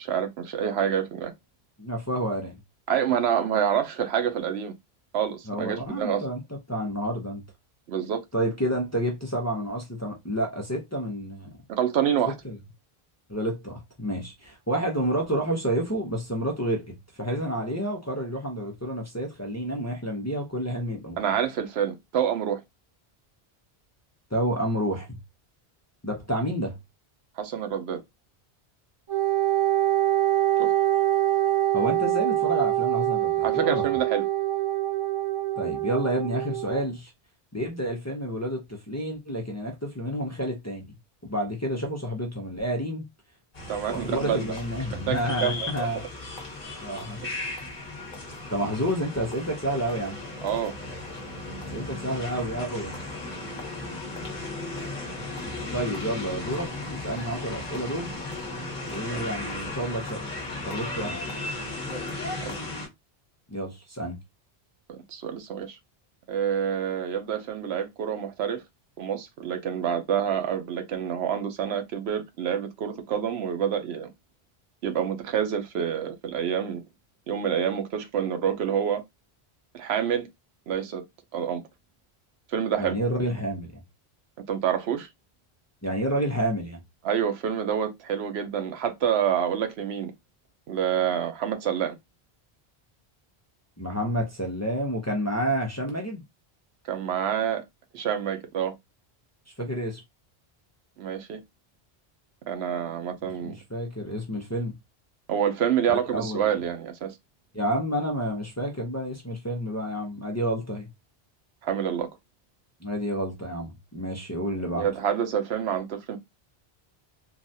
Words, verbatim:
مش عارف، مش اي حاجه في دماغي. افواه وارانب. اي ما انا ما يعرفش الحاجه في القديم خالص، ما جاش هو في دماغي انت اصلا. انت بتاع النهارده انت. بالظبط. طيب كده انت جبت سبعة من اصل تم... لا ستة من غلطانين واحده. ستة. غلطت واحدة ماشي. واحد ومراته راحوا يصيفوا بس مراته غرقت فحزن عليها وقرر يروح عند دكتورة نفسية تخليه ينام ويحلم بيها وكل حلم يبقى انا مفيد. عارف الفيلم توأم روحي. توأم روحي. ده بتاع مين ده؟ حسن الرداد. شفت؟ هو انت ازاي بتتفرج على افلام لحسن على الرداد فكره الفيلم يلا. ده حلو. طيب يلا يا ابني اخر سؤال. بيبدأ الفيلم بولادة الطفلين لكن هناك طفل منهم خالد تاني وبعد كده شافوا صاحبتهم اللي هي ريم تمام، ده واجبرت خلصنا، مش الام. محتاج تكمل بقى خلاص. انت محظوظ، انت اسئلتك سهله قوي يعني. اه. اسئلتك سهله قوي قوي. طيب يلا دورك اسالني عشر اسئله دول ويعني ان شاء الله اكسب. جاوبت يعني. يلا اسالني. السؤال لسه ماشي. آه، يبدأ الفيلم بلعيب كرة محترف في مصر، لكن بعدها لكن هو عنده سنة كبر لعبة كرة القدم وبدأ ي- يبقى متخاذل في في الأيام. يوم من الأيام مكتشف إن الراجل هو الحامل ليست الأمر. الفيلم ده يعني حلو. ايه الراجل حامل يعني؟ أنت متعرفوش؟ يعني ايه الراجل حامل يعني؟ أيوة الفيلم دوت حلو جدا، حتى أقول لك لمين، لمحمد سلام. محمد سلام وكان معاه هشام ماجد. كان معاه هشام ماجد اه. مش فاكر اسمه. ماشي. أنا مش مثلا مش فاكر اسم الفيلم. هو الفيلم ليه علاقة اول. بالسؤال يعني أساسا. يا عم انا ما مش فاكر بقى اسم الفيلم بقى يا عم، ادي غلطة اهي. حامل اللقب. ادي غلطة يا عم، ماشي قول اللي بعده. يتحدث الفيلم عن طفل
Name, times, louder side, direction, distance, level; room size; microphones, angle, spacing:
voice 1, 0.0-1.3 2.9-4.7 5.1-6.3 7.9-8.2 11.7-12.3 21.2-22.6 27.4-28.0 30.6-30.7 33.4-34.2 43.7-44.5 44.9-46.1 47.2-47.3 50.4-50.7 59.1-59.3 62.4-62.5 64.9-65.8 66.3-68.6 69.0-74.1 74.8-76.8 77.3-79.0 79.7-80.3 80.7-81.0 81.3-81.6 82.5-83.0 84.5-85.1 87.0-90.1 90.7-92.0 96.9-97.6 97.9-98.7 101.0-101.4 102.5-103.6 105.3-107.1 111.6-112.1 114.7-116.2, right 9 dB, 85° right, 0.9 m, -27 dB
voice 2, 1.8-2.6 5.5-6.4 6.7-7.4 8.3-11.5 12.4-12.6 13.3-21.2 24.3-25.2 26.0-26.8 31.7-33.8 35.6-37.1 37.5-40.9 41.3-43.0 43.9-46.1 46.8-47.2 48.5-50.2 51.7-53.0 55.7-56.7 57.0-58.1 58.9-60.2 60.6-61.2 63.5-64.2 82.8-83.8 85.8-86.8 93.8-96.2 99.6-100.0 103.4-104.7 105.9-106.5 107.5-110.9 112.8-114.9, right 1 dB, 20° left, 0.5 m, -29 dB
Wind instrument woodwind instrument, 29.1-36.8, right 14 dB, 40° right, 0.6 m, -24 dB
sound 1, 43.5-62.9, left 2 dB, 50° left, 1.1 m, -36 dB
3.1 x 2.3 x 2.6 m
omnidirectional pair, 1.1 m